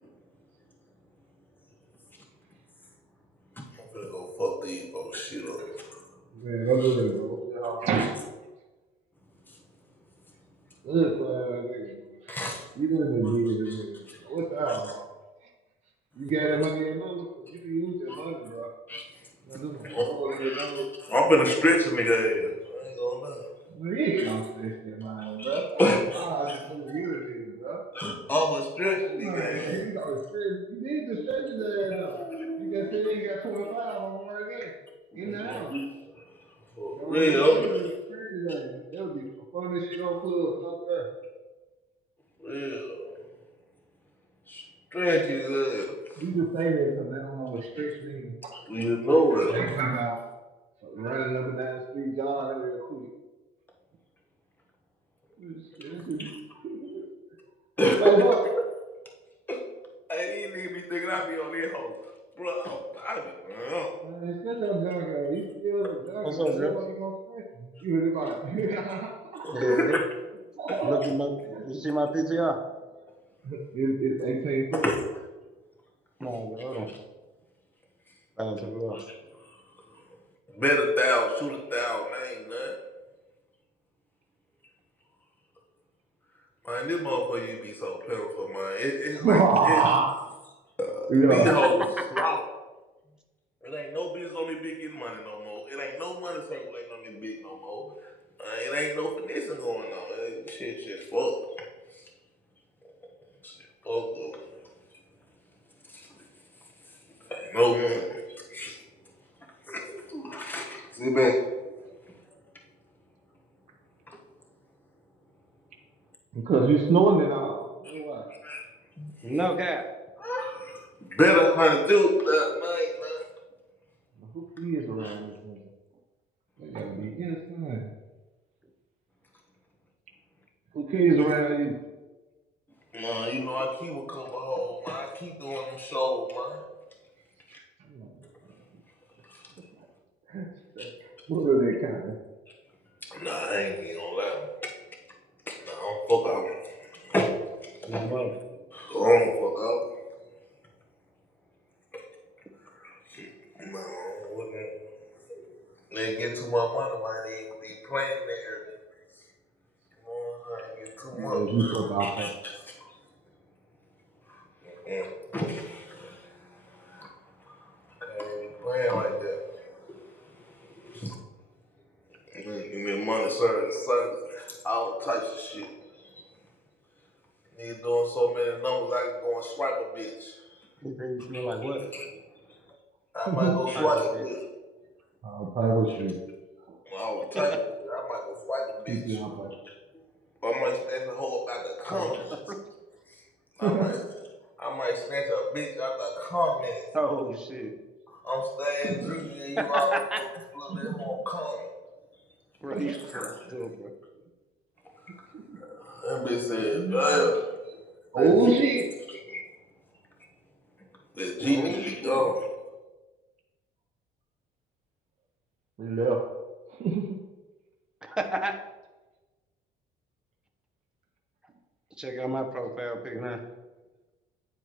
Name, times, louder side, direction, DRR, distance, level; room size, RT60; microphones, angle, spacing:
voice 1, 3.7-6.0 12.3-12.6 14.1-14.2 18.1-18.2 18.9-19.0 19.8-20.7 21.1-23.4 24.2-24.3 25.2-26.6 26.9-27.0 27.9-29.8 31.8-33.0 33.6-33.7 35.1-36.2 36.8-37.9 42.4-43.2 44.5-44.6 44.9-46.2 48.5-49.6 56.2-56.4 57.8-58.0 59.5-59.6 60.1-61.9 62.4-63.9 69.4-70.0 74.8-75.0 78.9-79.0 80.5-82.7 86.6-89.4 89.7-89.8 90.8-91.8 92.1-92.4 93.6-97.8 98.4-101.6 101.9-102.0 103.4-103.5 103.8-104.4 105.9-106.1 107.2-108.2 108.5-108.8 109.7-111.4 114.1-114.2 118.4-118.6 119.0-119.1 120.2-123.2 125.0-125.1 132.9-136.6 139.3-139.4 140.8-140.9 143.1-144.5 145.5-147.3 147.6-148.1 148.7-149.8 151.9-152.0 152.8-153.3 153.6-154.7 155.3-155.4 155.9-158.6 160.0-161.7 162.0-162.3 162.7-162.8 164.3-166.3 166.7-167.1 168.0-169.4 170.8-171.1 172.3-175.7 177.6-180.3 181.3-181.5 181.9-182.1 183.1-184.4 186.9-187.5 187.8-189.2 189.6-189.7 190.4-192.4 193.6-194.0 194.6-196.8 198.2-199.9 200.2-200.3 200.6-201.7 203.1-203.3 205.6-207.4 208.1-208.3 209.3-209.4 211.2-212.5, equal, 10° left, 0 dB, 1.2 m, -29 dB
voice 2, 6.3-8.2 10.8-12.4 12.8-15.1 15.4-15.5 16.2-18.7 19.5-20.8 23.7-27.8 29.0-32.2 32.6-34.7 35.2-35.7 36.9-39.2 39.5-41.1 46.2-48.5 49.3-50.2 50.8-53.1 55.4-56.3 56.6-57.1 58.0-58.4 64.0-69.8 70.6-71.0 71.5-71.6 73.4-74.9 89.1-90.1 91.1-91.5 116.3-118.2 124.3-125.6 126.6-127.9 130.7-131.7 137.5-138.2 140.3-140.5 140.8-142.1 158.6-158.7 161.1-162.3 183.3-183.5 185.2-186.2 186.7-186.8 188.9-189.5 193.6-194.1 198.8-199.4 200.7-200.8 202.7-202.9 205.3-205.6 206.6-207.3 207.7-207.8 208.1-208.9 215.8-216.2 216.7-217.1, right 4 dB, 45° right, 1 dB, 0.7 m, -28 dB
voice 3, 66.2-66.7 69.5-70.0 70.8-72.6 76.2-76.9 78.4-79.1 91.6-91.7 92.2-92.3 119.2-119.9 147.8-148.3 180.8-181.8 183.4-184.3 191.9-192.2 196.9-197.7 199.6-200.2 202.6-203.9 211.4-212.3 218.0-218.5 222.0-223.4, right 1 dB, 5° right, 2 dB, 0.9 m, -31 dB
9.6 x 4.5 x 3.0 m, 1.2 s
cardioid pair, 110°, 17 cm